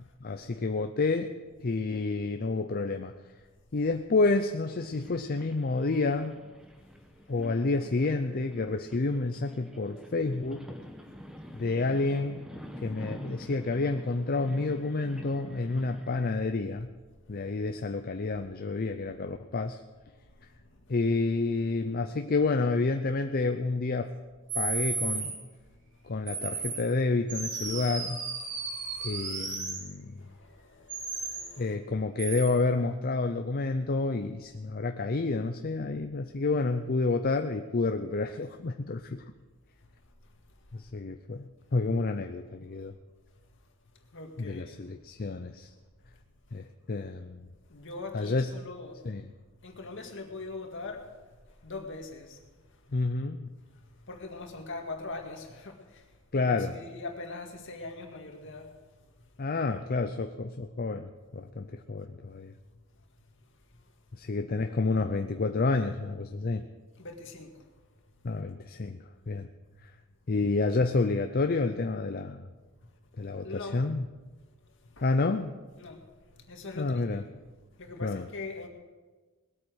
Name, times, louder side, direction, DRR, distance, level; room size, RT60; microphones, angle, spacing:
voice 1, 0.2-1.3 1.6-3.1 3.7-6.4 7.3-10.7 11.5-12.4 12.8-16.9 17.3-19.8 20.9-24.1 24.5-25.3 26.0-28.2 29.0-30.2 31.6-39.2 40.7-42.9 44.4-45.7 46.5-47.5 48.1-48.5 49.0-49.3 52.9-53.5 56.3-56.8 59.4-62.5 64.1-66.7 68.2-69.0 69.3-69.5 70.3-72.5 73.2-74.0 75.0-75.5 76.8-77.2 78.0-78.3, left 3 dB, 45° left, 7 dB, 0.6 m, -29 dB
sound 1, 4.7-16.3, equal, 5° right, 1.1 m, -47 dB
sound 2, 24.5-25.3 26.3-26.8 27.3-29.8 30.9-31.5 32.2-32.5, right 4 dB, 60° right, 3.3 m, -34 dB
voice 2, 28.7-29.2 30.0-31.8 44.1-44.9 47.7-49.0 49.6-51.2 51.6-52.4 54.1-56.0 56.3-58.7 67.0-67.5 72.4-72.6 73.4-73.8 74.8-75.1 75.8-77.3 77.8-78.7, left 3 dB, 65° left, 3 dB, 2.0 m, -42 dB
20.0 x 8.7 x 6.4 m, 1.3 s
head